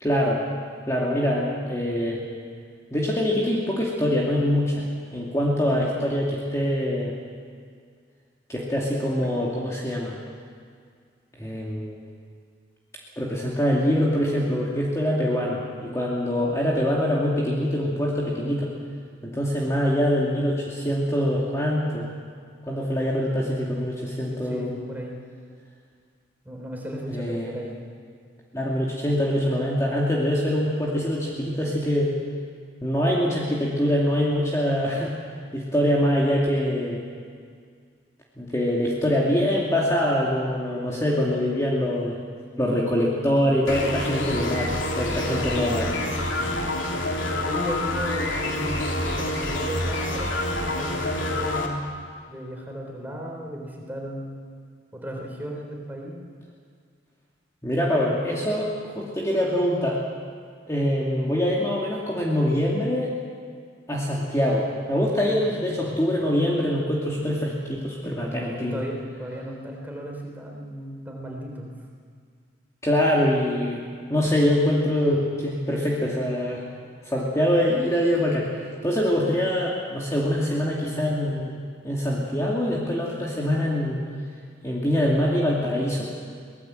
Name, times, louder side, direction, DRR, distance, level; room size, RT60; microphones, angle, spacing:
voice 1, 0.0-0.4 0.9-2.2 2.9-4.8 5.1-7.1 8.5-10.2 11.4-12.0 13.2-18.7 19.2-22.1 22.6-24.7 27.1-27.5 28.5-32.1 32.8-35.1 35.5-37.0 38.4-42.2 42.6-45.9 57.6-60.1 60.7-63.1 63.9-68.8 72.8-73.8 74.1-76.6 77.0-81.5 81.8-84.0 84.6-86.1, equal, 15° left, -4 dB, 2.5 m, -24 dB
voice 2, 24.2-25.2 26.5-27.7 40.9-41.0 45.2-45.6 46.4-46.7 47.4-51.9 52.3-54.4 54.9-56.3 65.3-66.1 68.0-71.7, equal, 10° right, 0 dB, 3.8 m, -35 dB
sound 1, 43.7-51.7, left 1 dB, 80° left, 3.1 m, -27 dB
23.5 x 19.0 x 7.8 m, 2.1 s
head